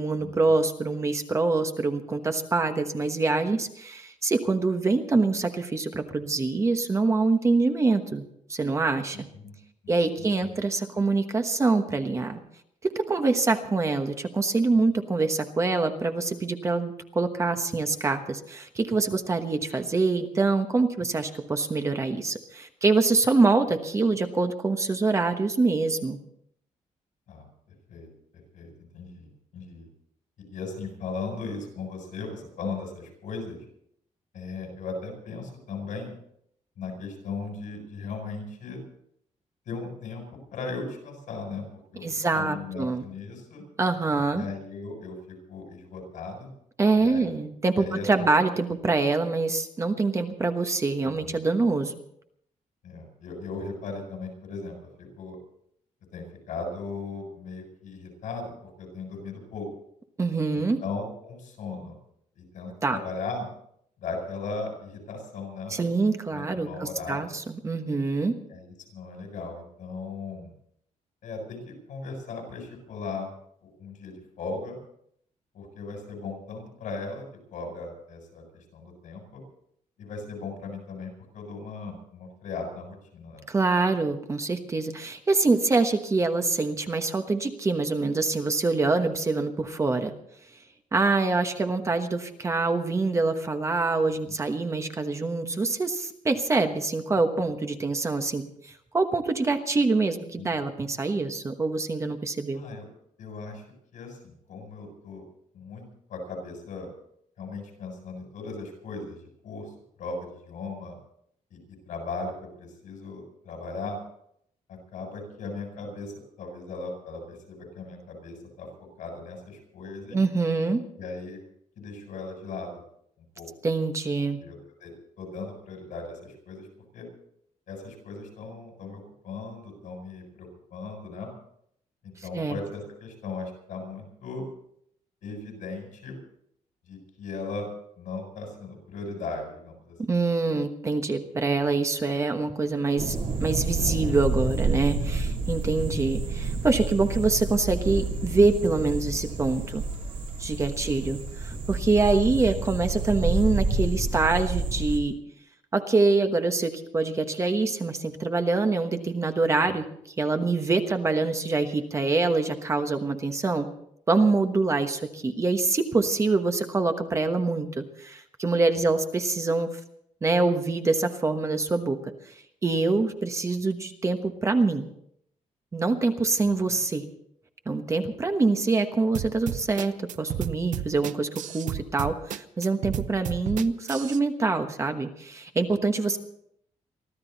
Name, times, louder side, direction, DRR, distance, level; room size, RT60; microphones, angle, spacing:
voice 1, 0.0-8.2 8.5-9.3 9.9-12.4 12.8-26.2 42.0-43.1 43.8-44.4 46.8-51.9 60.2-60.8 62.8-63.0 65.7-68.3 83.5-90.1 90.9-102.6 120.1-120.8 123.6-124.4 132.3-132.6 140.1-149.8 150.4-155.1 155.7-159.8 160.2-163.7 164.1-169.7 170.2-172.0 172.3-174.9 175.7-177.0 177.7-186.2, right 3 dB, 25° right, 6 dB, 1.2 m, -25 dB
voice 2, 9.8-10.5 27.3-27.5 27.9-28.1 28.5-29.9 30.5-33.6 34.3-36.1 36.8-38.8 39.7-40.3 40.5-41.6 41.9-42.0 42.3-43.6 44.3-46.5 46.9-47.3 47.8-48.3 51.0-51.3 52.8-55.4 56.1-59.7 60.6-62.0 62.4-63.5 64.0-65.8 66.3-67.3 68.5-70.5 71.2-73.3 73.6-74.8 75.5-77.2 77.5-79.4 80.0-83.4 83.7-83.9 94.3-94.4 100.4-100.6 102.5-102.8 103.2-103.6 103.9-105.2 105.5-106.9 107.4-111.0 111.5-114.0 114.7-118.7 119.0-120.2 121.0-121.4 121.8-122.8 123.4-123.5 124.4-126.7 126.9-127.1 127.7-131.3 132.0-134.4 135.2-136.2 136.8-137.7 138.0-140.2 145.0-145.2 150.4-150.8 168.7-168.9 176.4-176.8, left 3 dB, 80° left, 2 dB, 7.3 m, -38 dB
sound 1, 143.0-155.0, right 3 dB, 45° right, 3.3 m, -29 dB
sound 2, 179.1-184.2, right 10 dB, 80° right, 0.7 m, -32 dB
24.0 x 14.5 x 4.1 m, 0.70 s
wide cardioid pair, 170°, 13 cm